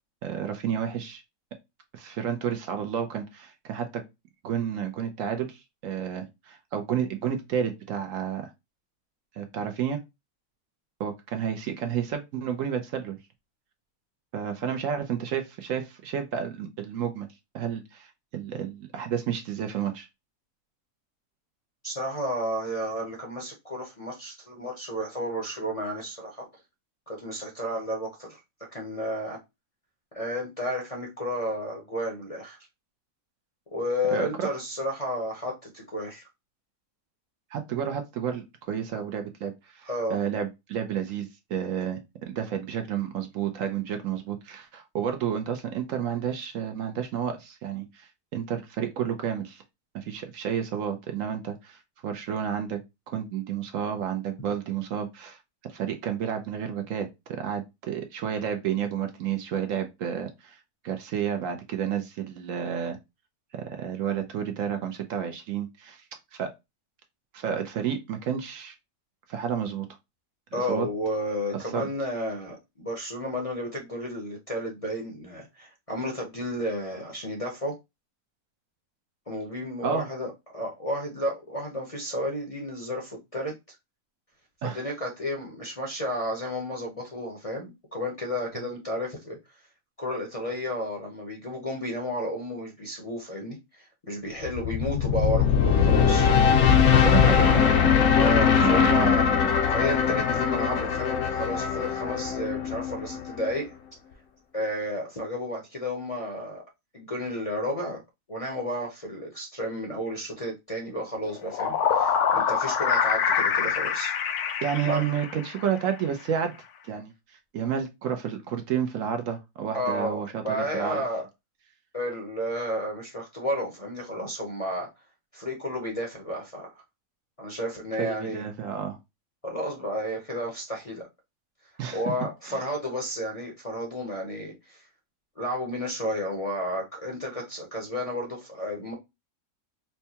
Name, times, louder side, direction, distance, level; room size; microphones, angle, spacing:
voice 1, 0.2-1.2 1.9-4.0 4.4-8.5 9.3-10.0 11.0-13.2 14.3-17.3 17.5-20.1 34.1-34.5 37.5-49.6 49.9-52.8 53.1-55.4 55.7-60.6 60.8-63.0 63.5-66.0 66.3-66.5 67.3-68.7 69.3-69.9 70.7-70.9 71.5-71.9 79.8-80.1 84.6-84.8 96.8-99.1 114.6-116.5 116.9-121.0 128.0-129.0 131.8-132.0 132.5-132.6, right 8 dB, 65° right, 0.9 m, -31 dB
voice 2, 21.8-26.5 27.1-28.4 28.7-29.4 30.1-32.6 33.7-36.2 39.9-40.2 70.5-77.7 79.3-83.5 84.6-89.4 90.0-96.3 98.1-99.3 99.7-103.7 104.5-106.6 106.9-108.0 108.3-114.2 114.8-115.0 119.7-121.2 121.9-124.9 125.3-126.7 127.4-128.4 129.4-131.0 131.9-134.8 135.4-138.9, equal, 35° left, 0.6 m, -32 dB
sound 1, 94.5-103.6, left 7 dB, 65° left, 0.9 m, -21 dB
sound 2, 111.3-115.7, left 7 dB, 85° left, 1.2 m, -25 dB
4.5 x 2.2 x 2.8 m
omnidirectional pair, 1.6 m